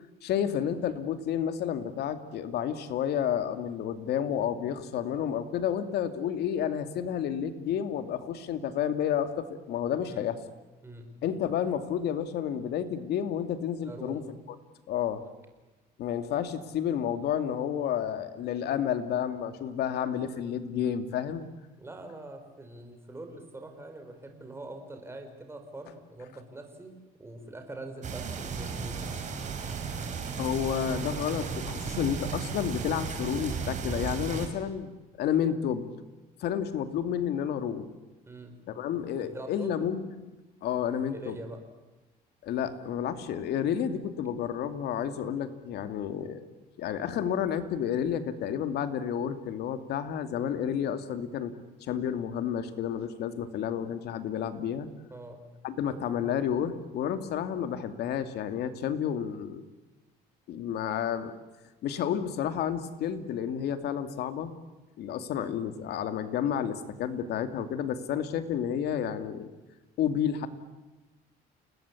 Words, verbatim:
شايف ان انت البوت لين مثلا بتاعك ضعيف شويه من اللي قدامه او بيخسر منهم او كده، وانت بتقول ايه انا هسيبها للليت جيم وابقى اخش انت فاهم بيا اكتر في- ما هو ده مش هيحصل. مم. انت بقى المفروض يا باشا من بدايه الجيم وانت تنزل تروم في اروم. البوت. اه ما ينفعش تسيب الموضوع ان هو للامل بقى اما اشوف بقى هعمل ايه في الليت جيم، فاهم؟ لا انا في ال... في لول الصراحه يعني بحب اللي هو افضل قاعد كده فارم اظبط نفسي وفي الاخر انزل بقى في البوت لين. هو ده غلط، خصوصا ان انت اصلا بتلعب في رول بتاع كده. يعني انا مثلا انا من توب، فانا مش مطلوب مني ان انا اروح. امم. تمام انت بتلعب الا توب؟ ممكن. اه انا من ايريليا توب. بقى. لا ما بلعبش ايريليا، دي كنت بجربها عايز اقول لك يعني. يعني اخر مره لعبت بايريليا كانت تقريبا بعد الريورك اللي هو بتاعها زمان. ايريليا اصلا دي كانت شامبيون مهمش كده ملوش لازمه في اللعبه، ما كانش حد بيلعب بيها اه. لحد ما اتعمل لها ريورك. وانا بصراحه ما بحبهاش، يعني هي تشامبيون ما مش هقول بصراحه ان سكيلد لان هي فعلا صعبه اللي اصلا على ما تجمع الاستكات بتاعتها وكده. بس انا شايف ان هي يعني او بي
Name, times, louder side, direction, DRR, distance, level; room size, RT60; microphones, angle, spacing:
voice 1, 0.2-10.4 11.2-14.2 14.5-14.6 14.9-15.2 16.0-21.5 30.4-35.9 36.4-37.9 38.7-40.2 40.6-41.4 42.4-46.5 46.8-51.5 51.8-54.9 55.6-59.6 60.5-61.3 61.8-64.5 65.0-69.5 70.0-70.5, left 9 dB, 75° left, 9 dB, 2.5 m, -30 dB
voice 2, 13.9-14.3 21.8-29.1 38.2-38.6 39.2-39.8 41.1-41.6 55.1-55.4, right 2 dB, 15° right, 5 dB, 5.0 m, -44 dB
sound 1, 28.0-34.5, right 5 dB, 45° right, 5.5 m, -35 dB
29.5 x 20.0 x 8.5 m, 1.2 s
cardioid pair, 110°, 17 cm